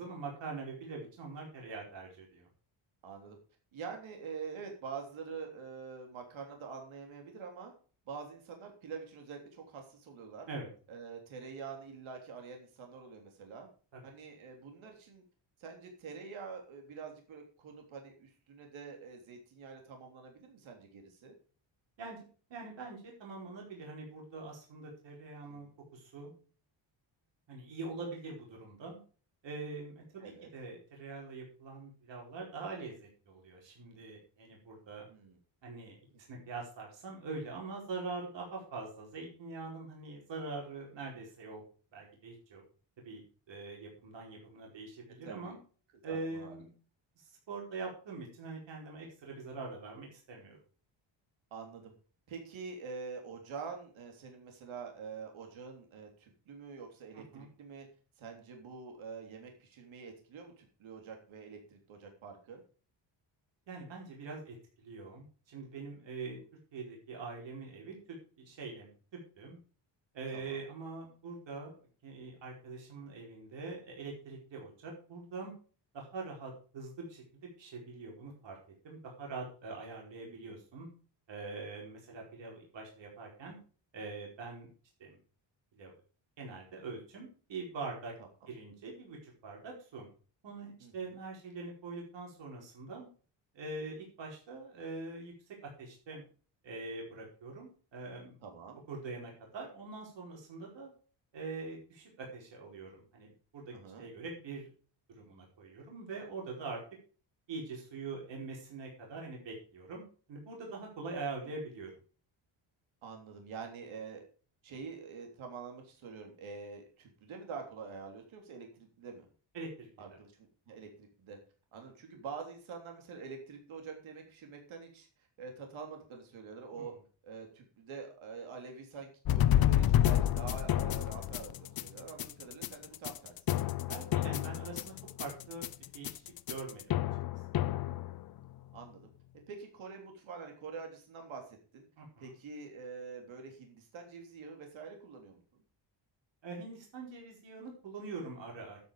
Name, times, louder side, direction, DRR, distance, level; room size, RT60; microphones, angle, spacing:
voice 1, 0.0-2.5 10.5-10.7 13.9-14.0 22.0-22.2 22.5-25.7 25.9-26.3 27.5-29.0 29.4-35.1 35.6-41.6 41.9-42.6 43.0-43.2 43.5-45.6 46.0-46.7 47.2-50.6 57.1-57.5 63.7-66.4 66.7-68.9 69.4-69.6 70.1-71.7 72.0-75.5 75.9-78.6 78.8-80.9 81.3-83.6 83.9-84.7 85.0-85.2 85.7-85.9 86.4-88.1 88.5-90.1 90.4-93.1 93.5-95.3 95.6-96.2 96.6-98.4 98.9-100.9 101.3-104.7 105.1-106.8 107.5-110.0 110.3-111.9 119.5-120.2 126.7-126.9 133.9-134.9 135.2-135.7 135.9-137.1 142.0-142.3 146.4-148.8, right 3 dB, 65° right, -1 dB, 4.7 m, -44 dB
voice 2, 3.0-3.4 3.7-7.7 8.1-10.5 10.9-13.7 14.0-15.2 15.6-21.3 25.5-25.7 30.2-30.5 35.1-35.4 45.2-45.5 46.1-46.6 51.5-51.9 52.3-57.9 58.2-62.6 70.3-70.6 80.2-80.6 90.8-91.2 98.4-98.8 103.7-104.1 113.0-114.2 114.6-119.3 120.0-120.3 120.7-121.4 121.7-125.1 125.4-126.9 127.2-133.4 137.7-138.1 138.7-139.1 139.5-141.9 142.2-145.6, right 5 dB, 85° right, 3 dB, 3.4 m, -46 dB
sound 1, 129.2-138.5, left 12 dB, 50° left, 0.7 m, -30 dB
12.5 x 9.4 x 4.9 m, 0.39 s
cardioid pair, 160°, 47 cm